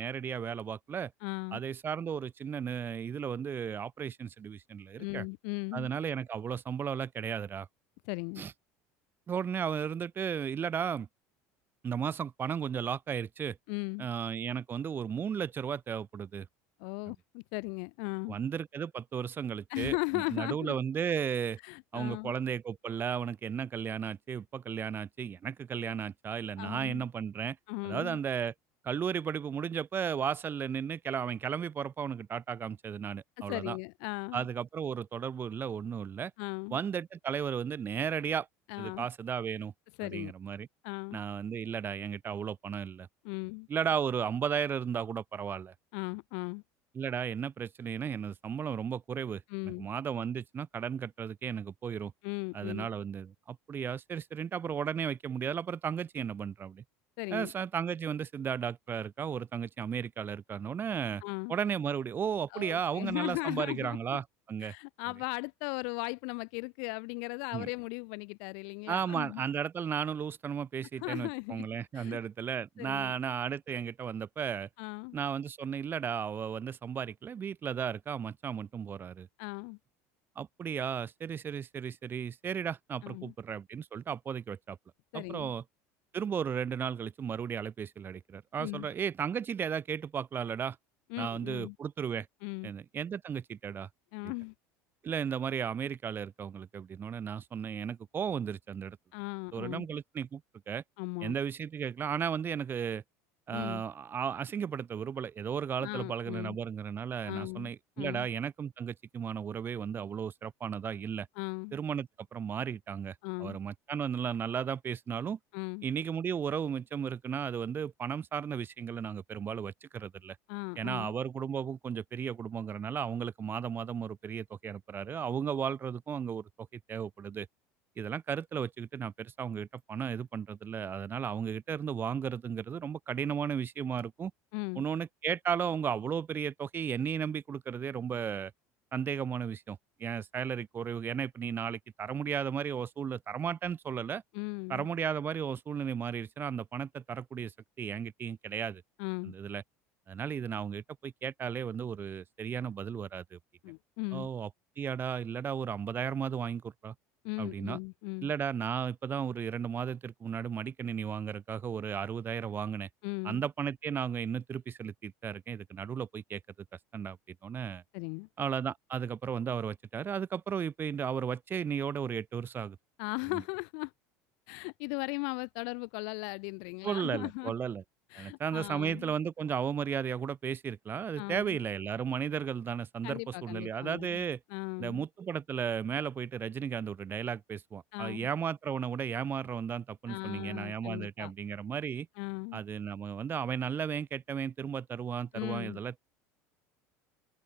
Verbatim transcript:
நேரடியா வேலை பார்க்கல. ஆ. அதை சார்ந்த ஒரு சின்ன ந இதுல வந்து ஆப்பரேஷன்ஸ் டிவிஷன்ல இருக்கேன். ம், ம். அதனால எனக்கு அவ்வளோ சம்பளம்லாம் கிடையாதுடா. சரிங்க. உடனே அவன் இருந்துட்டு, இல்லடா இந்த மாசம் பணம் கொஞ்சம் லாக் ஆயிருச்சு. ம். அ எனக்கு வந்து ஒரு மூணு லட்சம் ரூபாய் தேவைப்படுது. ஓ! அப்படி. சரிங்க. ஆ. வந்திருக்கிறது பத்து வருஷம் கழிச்சு. நடுவுல வந்து ஆ. அவங்க குழந்தைய கூப்பிடல. அவனுக்கு என்ன கல்யாணம் ஆச்சு? எப்ப கல்யாணம் ஆச்சு? எனக்கு கல்யாணம் ஆச்சா? இல்ல ஆ. நான் என்ன பண்றேன்? அதாவது ம். அந்த கல்லூரி படிப்பு முடிஞ்சப்ப வாசல்ல நின்னு கெள அவன் கிளம்பி போறப்ப அவனுக்கு டாட்டா காமிச்சது நானு. அவ்வளோதான். சரிங்க. ஆ. அதுக்கப்புறம் ஒரு தொடர்பும் இல்ல, ஒண்ணும் இல்ல. ஆ. வந்துட்டு தலைவர் வந்து நேரடியா ஆ. "இது காசு தான் வேணும்." சரிங்க. அப்படிங்கிற மாரி. ஆ. நான் வந்து "இல்லடா என்கிட்ட அவ்வளோ பணம் இல்ல." ம். "இல்லடா ஒரு ஐம்பதாயிரம் இருந்தா கூட பரவால்ல." ஆ, ஆ. இல்லடா என்ன பிரச்சனைன்னா, எனது சம்பளம் ரொம்ப குறைவு. எனக்கு ம். மாதம் வந்துச்சுன்னா, கடன் கட்டுறதுக்கே எனக்கு போயிரும். ம், ம். அதனால வந்து அப்படியா! சரி, சரின்ட்டு அப்புறம் உடனே வைக்க முடியாதுல்ல. அப்புறம் தங்கச்சி என்ன பண்றா? அப்படி. அ சரிங்க. ச தங்கச்சி வந்து சித்தா டாக்டரா இருக்கா. ஒரு தங்கச்சி அமெரிக்கால இருக்கான்னோனே, ஆ. உடனே மறுபடியும், "ஓ! அப்படியா? ஓகே. அவங்க நல்லா சம்பாரிக்கிறாங்களா அங்க?" அப்ப அப்படி. அடுத்த ஒரு வாய்ப்பு நமக்கு இருக்கு அப்படிங்கிறத ம். அவரே முடிவு பண்ணிக்கிட்டாரு இல்லைங்களா? ஆமா. அந்த இடத்துல நானும் லூஸ்தனமா பேசிட்டேன்னு வச்சுக்கோங்களேன். அந்த இடத்துல. சரிங்க. நான் நான் அடுத்து என்கிட்ட வந்தப்ப, ஆ. நான் வந்து சொன்னேன், "இல்லடா அவ வந்து சம்பாரிக்கல. வீட்ல தான் இருக்கா. மச்சான் மட்டும் போறாரு." ஆ. அப்படியா! சரி, சரி, சரி, சரி. சரிடா, நான் அப்புறம் ம். கூப்பிடுறேன் அப்படின்னு சொல்லிட்டு அப்போதைக்கு வச்சாப்புல. சரிங்க. அப்புறம் திரும்ப ஒரு ரெண்டு நாள் கழிச்சு மறுபடியும் அலைபேசியில அழைக்கிறார். ஆ ம். சொல்றேன், "ஏய் தங்கச்சிட்ட ஏதாவது கேட்டு பார்க்கலாம்லடா? ம், நான் வந்து ம், குடுத்துருவேன்." ம். என்ன "எந்த தங்கச்சிட்டடா?" ஆ. அப்படின்னேன். "இல்ல இந்த மாரி அமெரிக்கால இருக்கவங்களுக்கு." அப்படின்னோனே நான் சொன்னேன். எனக்கு கோவம் வந்துருச்சு அந்த இடத்துல. ஆ, ஒரு ஆ. இடம் கழிச்சு நீ கூப்பிட்டுருக்க. ஆமா. எந்த விஷயத்தையும் கேட்கல. ஆனா வந்து எனக்கு ஆ ம். அ அசிங்கப்படுத்த விரும்பல. ஏதோ ஒரு ஆ, காலத்தில பழகுன ம். நபர்ங்கிறனால ஆ, நான் சொன்னேன், "இல்லடா ம். எனக்கும் தங்கச்சிக்குமான உறவே வந்து அவ்வளோ சிறப்பானதா இல்ல. ஆ, திருமணத்துக்கு அப்புறம் மாறிட்டாங்க. ஆ, அவரு மச்சான் வந்து நல்லா நல்லா தான் பேசினாலும், ம். இன்னைக்கு முடிய உறவு மிச்சம் இருக்குன்னா, அது வந்து பணம் சார்ந்த விஷயங்கள நாங்க பெரும்பாலும் வச்சுக்கிறது இல்ல. ஆ, ஆ. ஏன்னா, அவர் குடும்பமும் கொஞ்சம் பெரிய குடும்பங்கிறனால, அவங்களுக்கு மாதம் மாதம் ஒரு பெரிய தொகை அனுப்புறாரு. அவங்க வாழ்றதுக்கும் அங்க ஒரு தொகை தேவைப்படுது. இதெல்லாம் கருத்துல வச்சுக்கிட்டு நான் பெருசா அவங்க கிட்ட பணம் இது பண்றதில்ல. அதனால அவங்க கிட்ட இருந்து வாங்குறதுங்கிறது ரொம்ப கடினமான விஷயமா இருக்கும். ம். உன்னொன்னு கேட்டாலும் அவங்க அவ்வளோ பெரிய தொகைய என்னைய நம்பி குடுக்குறதே ரொம்ப சந்தேகமான விஷயம். என் சேலரி குறைவு. ஏன்னா, இப்ப நீ நாளைக்கு தர முடியாத மாரி உன் சூழ்நிலை தரமாட்டேன்னு சொல்லல. தர ம். முடியாத மாரி உன் சூழ்நிலை மாறிருச்சுன்னா, அந்த பணத்த தரக்கூடிய சக்தி என்கிட்டயும் கிடையாது. ஆ. அந்த இதுல. அதனால இது நான் அவங்ககிட்ட போய் கேட்டாலே வந்து ஒரு சரியான பதில் வராது அப்டின்னேன். ம். "ஓ! ம். அப்படியாடா! இல்லடா ஒரு 50,000மாவது வாங்கி குட்றா" ம், அப்படின்னா, ம், ம், "இல்லடா நான் இப்ப தான் ஒரு ரெண்டு மாதத்திற்கு முன்னாடி மடிக்கணினி வாங்குறதுக்காக ஒரு அறுபதாயிரம் வாங்குனேன். ம். அந்த பணத்தையே நாங்க இன்னும் திருப்பி செலுத்திட்டு தான் இருக்கேன். இதுக்கு நடுவுல போய் கேட்கறது கஷ்டம்டா" அப்படின்னோனே, சரிங்க. அவ்வளோதான். அதுக்கப்புறம் வந்து அவர் வச்சுட்டாரு. அதுக்கப்புறம் இப்ப இந்த அவர் வச்சே இன்னையோட ஒரு எட்டு வருஷம் ஆகுது. ஆ. இந்த இது. இதுவரையும் அவர் தொடர்பு கொள்ளல அப்படின்றீங்களா? கொள்ளல, கொள்ளல. நெனச்சா ஆ, அந்த சமயத்துல வந்து கொஞ்சம் அவமரியாதையா கூட பேசியிருக்கலாம். அது ஆ. தேவையில்ல. எல்லாரும் மனிதர்கள் தான. சந்தர்ப்ப கண்டிப்பா, சூழ்நிலை கண்டிப்பாங்க. அதாவது ஆ, இந்த முத்து படத்துல மேல போயிட்டு ரஜினிகாந்த் ஒரு டயலாக் பேசுவான். ஆ, "அ ஏமாத்துறவன விட ஏமாறுறவன் தான் ஆ. தப்புன்னு சொன்னீங்க. நான் ஏமாந்துட்டேன்." கண்டிப்பா. அப்படிங்கிற மாரி, ஆ. அது நம்ம வந்து அவன் நல்லவன், கெட்டவன், திரும்ப தருவான், தருவான் ம். இதெல்லாம்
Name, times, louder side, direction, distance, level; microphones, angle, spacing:
voice 1, 0.0-1.1 1.5-5.2 5.7-7.7 8.4-8.5 9.3-11.1 11.8-13.6 14.0-16.5 18.3-21.6 21.9-27.6 27.8-28.5 28.8-33.8 34.3-36.3 36.7-38.5 38.8-39.7 40.0-40.7 41.1-43.1 43.7-45.7 46.9-52.1 52.5-56.8 57.3-61.2 61.5-64.7 67.5-67.7 68.9-74.7 75.1-79.3 80.4-84.8 85.1-85.6 86.1-90.8 91.2-92.3 92.6-93.9 94.2-94.3 95.0-99.0 99.5-100.4 100.7-100.8 101.2-103.0 103.5-111.3 111.7-115.4 115.8-120.4 120.8-127.5 128.0-134.3 134.8-138.5 138.9-144.2 144.7-147.5 147.8-148.8 149.3-149.6 150.1-153.4 154.1-154.5 154.8-156.9 157.4-157.8 158.2-162.9 163.2-166.4 166.9-167.8 168.4-172.8 173.3-173.4 176.8-177.8 178.2-184.4 184.8-192.1 192.5-196.0, right 7 dB, 30° right, 2.3 m, -35 dB
voice 2, 1.2-1.6 5.0-5.9 8.1-8.4 13.7-14.1 16.8-18.4 19.7-20.7 21.6-22.3 26.6-27.0 27.7-28.2 33.5-34.5 36.4-36.8 38.7-39.1 40.0-40.3 40.8-41.2 43.2-43.7 45.9-46.6 49.5-49.9 52.2-52.9 57.2-57.5 61.2-61.5 62.5-64.2 64.6-69.4 71.0-71.7 71.9-72.2 72.8-73.1 74.8-75.2 79.4-79.8 83.0-83.3 85.1-85.5 88.6-88.9 91.1-91.7 92.4-92.7 94.1-94.5 99.1-99.9 101.0-101.4 103.5-103.8 105.8-106.6 107.2-107.7 108.0-108.3 111.4-111.8 113.2-113.6 115.5-115.9 120.5-121.1 134.5-134.8 144.3-144.9 149.0-149.3 153.6-154.3 157.2-158.3 163.0-163.4 167.9-168.3 173.0-173.9 174.5-177.5 178.1-179.1 181.2-181.6 183.0-184.2 184.5-185.1 187.9-188.3 190.1-191.3 192.2-192.6 195.3-195.8, left 40 dB or more, 75° left, 2.4 m, -37 dB
supercardioid pair, 130°, 8 cm